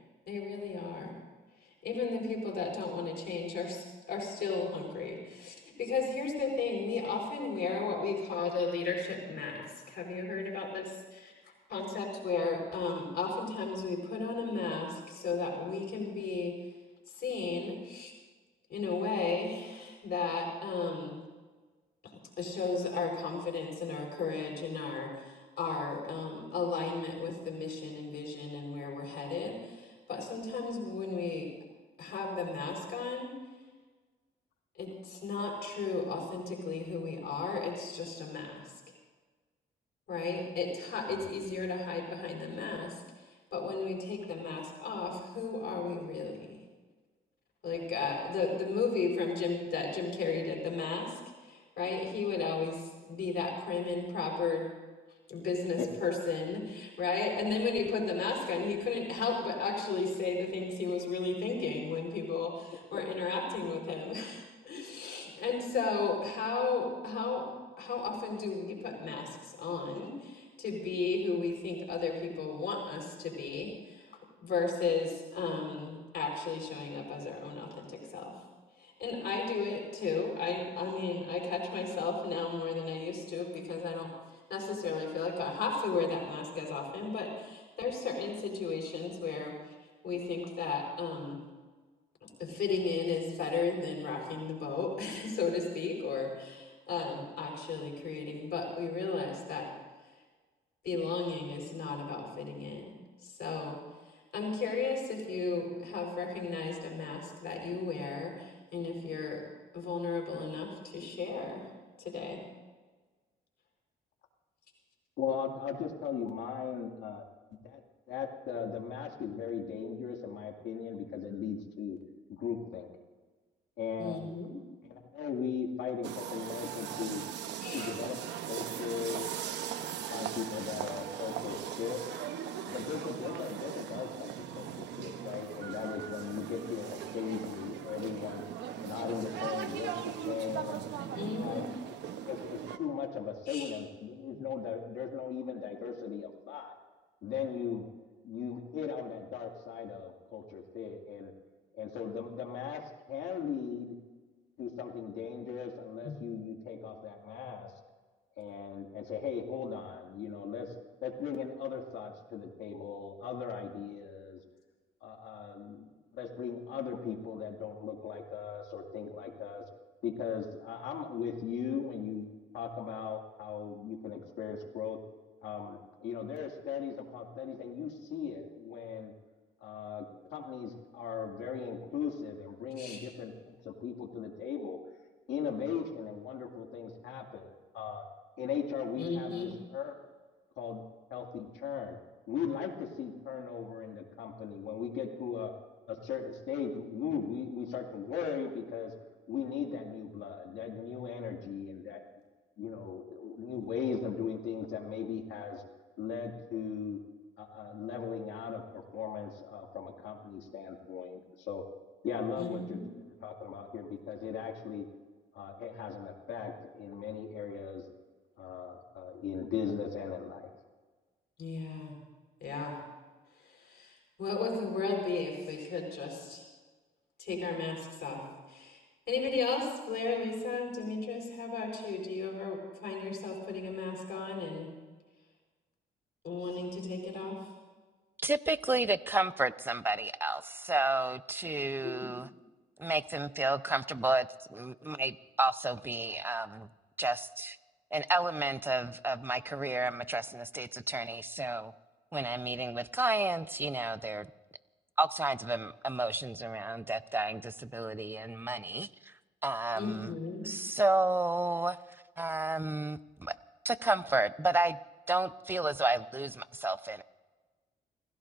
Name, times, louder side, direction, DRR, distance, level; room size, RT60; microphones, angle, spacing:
voice 1, 0.3-1.2 1.8-11.3 11.7-16.6 17.1-18.1 18.7-21.2 22.0-31.5 32.0-33.3 34.8-38.7 40.1-43.0 43.5-46.6 47.6-54.7 55.3-74.1 74.4-78.3 78.8-84.1 84.5-89.5 90.0-91.4 92.2-99.7 100.8-103.8 104.3-109.4 109.7-111.7 112.0-112.4 124.0-124.5 127.6-127.9 141.1-141.7 143.5-143.7 156.0-156.2 182.8-183.0 188.9-189.5 212.4-212.8 221.4-222.0 222.4-222.8 223.6-226.4 227.2-228.2 228.5-228.8 229.1-234.7 236.2-237.5 241.8-242.1 259.7-260.5, left 4 dB, 65° left, 1 dB, 4.6 m, -35 dB
voice 2, 115.2-117.2 117.6-117.8 118.1-122.0 122.3-122.9 123.8-124.3 124.8-127.2 127.7-129.5 129.8-132.0 132.6-138.4 138.8-140.8 141.4-141.8 142.3-146.8 147.2-147.9 148.2-151.3 151.7-152.8 153.1-153.9 154.6-157.7 158.4-160.7 161.0-164.4 165.0-169.6 170.0-172.3 172.5-175.0 175.4-179.1 179.6-184.8 185.3-188.0 188.4-189.9 190.6-190.8 191.1-192.0 192.3-195.5 195.9-198.9 199.3-202.0 202.6-205.6 206.0-207.0 207.4-211.6 212.0-214.8 215.3-217.8 218.4-220.5, left 7 dB, 85° left, 2 dB, 2.4 m, -38 dB
sound 1, 126.0-142.8, right 10 dB, 80° right, 1.0 m, -39 dB
voice 3, 238.2-242.3 242.8-246.7 247.0-247.6 247.9-251.7 252.1-254.3 255.0-259.1 259.4-260.1 260.4-263.3 263.6-264.8 265.1-267.0, right 2 dB, 10° right, 14 dB, 0.7 m, -31 dB
30.0 x 16.0 x 2.6 m, 1.3 s
supercardioid pair, 60°, 18 cm